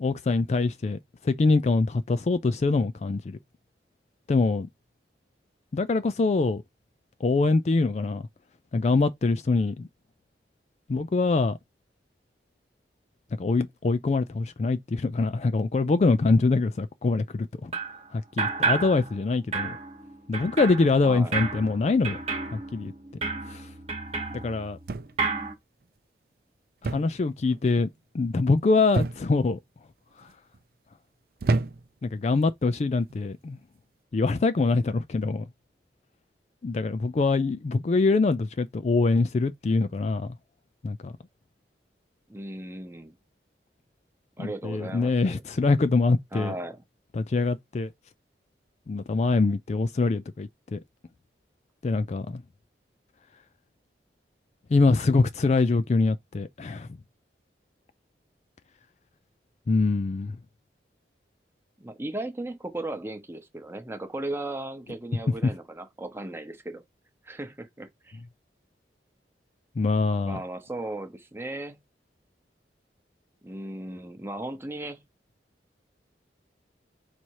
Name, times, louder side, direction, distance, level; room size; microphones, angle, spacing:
voice 1, 0.0-1.0 1.2-3.4 4.3-4.7 5.7-6.6 7.2-8.3 8.7-9.9 10.9-11.6 13.4-17.7 18.1-19.8 20.3-22.2 22.5-22.9 23.5-23.7 24.4-24.8 26.8-27.9 28.1-29.6 32.0-33.6 34.1-35.5 36.6-40.3 40.8-41.1 44.4-46.5 47.1-47.9 48.9-50.8 51.8-52.4 54.7-56.9 59.7-60.4 65.3-65.4 69.8-70.4, left 3 dB, 40° left, 0.3 m, -24 dB
sound 1, 17.7-18.0 18.4-19.3 19.5-24.9 25.2-25.5, right 4 dB, 35° right, 1.1 m, -31 dB
voice 2, 21.0-21.4 42.3-43.2 44.4-45.4 46.3-46.8 61.8-66.8 67.2-68.2 70.2-71.8 73.4-75.0, right 1 dB, 15° right, 0.8 m, -36 dB
sound 2, 24.9-25.4 26.8-27.2 27.5-27.9 28.9-29.5 30.2-30.6 31.4-32.1 33.0-33.3, right 3 dB, 55° right, 0.5 m, -29 dB
4.2 x 2.7 x 4.6 m
head